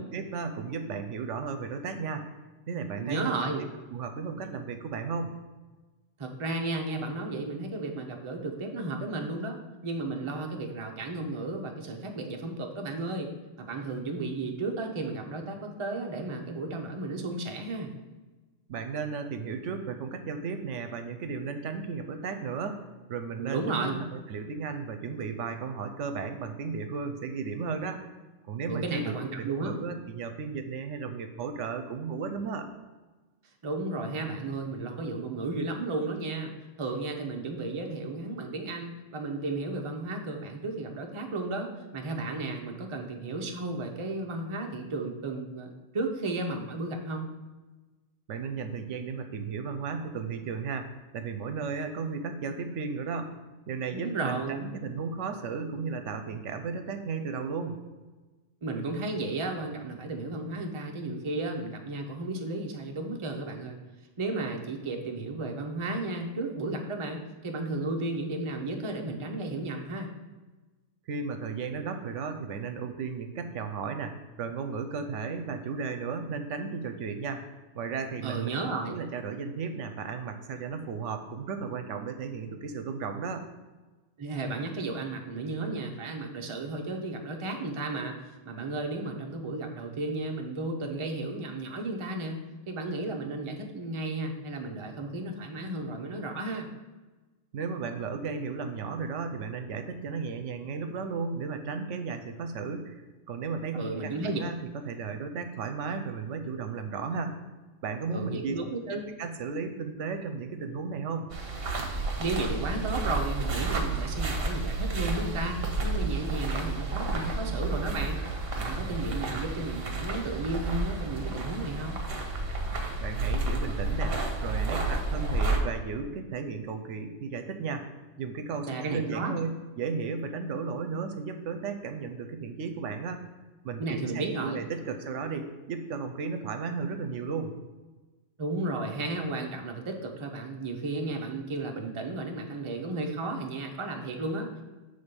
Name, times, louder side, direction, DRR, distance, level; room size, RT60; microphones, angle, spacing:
voice 1, 0.1-2.3 2.7-3.3 3.9-5.3 18.7-22.8 23.1-28.1 28.5-32.7 48.3-53.4 53.7-57.8 71.1-77.5 77.7-78.5 78.9-83.5 97.5-103.0 103.3-104.1 104.4-104.6 104.9-107.4 107.8-108.6 109.2-111.3 123.0-127.9 128.2-133.3 133.6-137.5, right 5 dB, 80° right, 8 dB, 0.9 m, -34 dB
voice 2, 3.0-3.6 6.2-13.3 13.6-17.9 23.4-24.0 28.7-29.7 33.6-36.5 36.8-47.3 53.9-54.7 58.6-63.8 64.2-70.1 78.2-79.0 84.2-96.7 103.7-104.4 108.1-109.0 112.2-118.2 118.5-122.0 128.7-129.4 133.8-134.6 138.4-144.6, right 2 dB, 30° right, 2 dB, 0.6 m, -33 dB
sound 1, 111.3-125.6, right 3 dB, 55° right, 1.1 m, -31 dB
7.2 x 3.7 x 5.2 m, 1.2 s
omnidirectional pair, 1.3 m